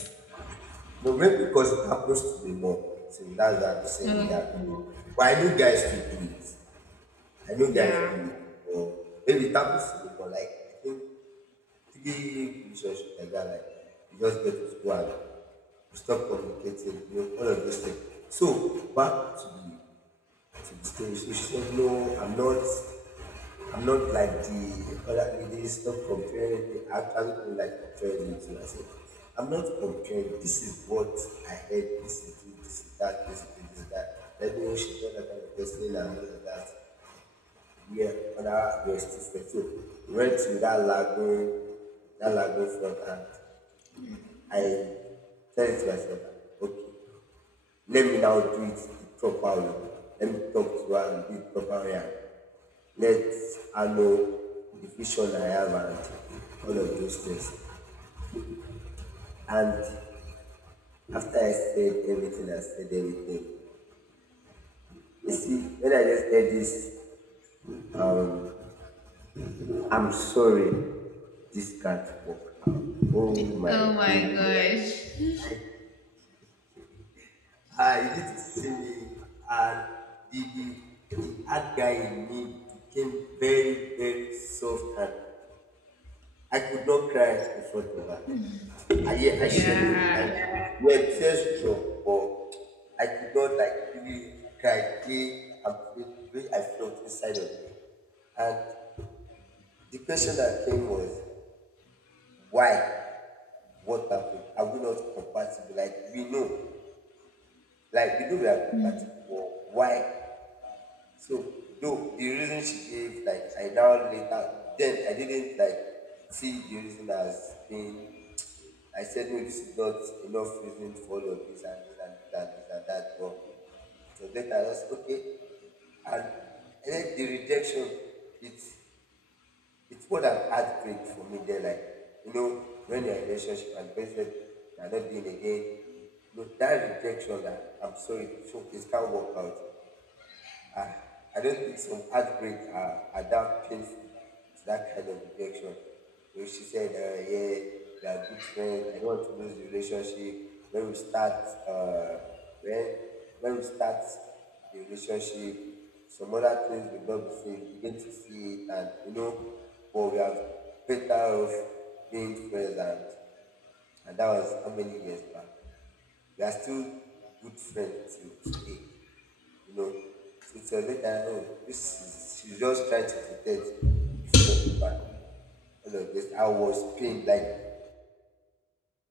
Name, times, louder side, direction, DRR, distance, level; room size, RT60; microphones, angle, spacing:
voice 1, 0.3-2.8 3.2-6.4 6.7-7.0 7.4-8.4 8.6-8.9 9.3-10.5 10.8-11.0 11.9-13.6 14.1-15.2 15.9-18.0 18.2-19.8 20.5-36.7 37.0-37.2 37.9-41.5 42.2-43.2 43.9-44.0 44.5-44.9 45.6-46.3 46.6-46.8 47.9-52.1 53.0-54.4 54.7-60.3 60.6-60.7 61.1-63.5 64.9-66.9 67.6-68.9 69.3-70.9 71.5-74.7 75.4-75.6 76.8-76.9 77.2-77.3 77.7-79.9 80.3-80.8 81.1-82.5 82.9-85.2 86.5-88.4 88.7-92.4 93.0-94.3 94.6-97.7 98.4-99.1 99.9-101.3 102.5-103.1 103.8-106.6 107.9-109.0 109.3-110.3 111.3-111.5 111.8-115.9 116.3-117.4 117.7-118.0 118.9-123.4 124.2-125.3 126.0-126.4 126.8-128.0 128.4-128.5 129.9-131.8 132.2-134.3 134.8-135.8 136.3-139.6 140.7-141.0 141.3-143.9 144.7-145.8 146.3-147.8 148.0-150.3 150.7-152.3 152.6-153.0 153.4-154.2 154.7-155.6 156.2-158.0 158.3-159.4 159.9-160.5 160.9-161.7 162.1-163.0 164.1-165.5 166.4-166.9 167.4-168.3 168.6-168.8 169.7-170.1 170.5-173.8 174.8-174.9 175.8-177.9, right 1 dB, 10° right, 3 dB, 2.5 m, -30 dB
voice 2, 4.0-4.8 7.7-8.1 44.0-44.2 60.3-60.4 68.8-68.9 73.7-75.5 88.3-88.6 89.5-90.3 108.7-108.9 110.6-110.8 117.9-118.1 123.7-123.8 140.4-140.6 144.1-144.2 148.4-148.5 152.0-152.1 154.6-154.7 157.3-157.4 162.0-162.1 165.0-165.1 168.4-168.6 171.8-172.1 173.8-174.0 174.3-174.7, left 2 dB, 80° left, 3 dB, 3.1 m, -27 dB
29.5 x 20.5 x 6.8 m, 1.5 s
head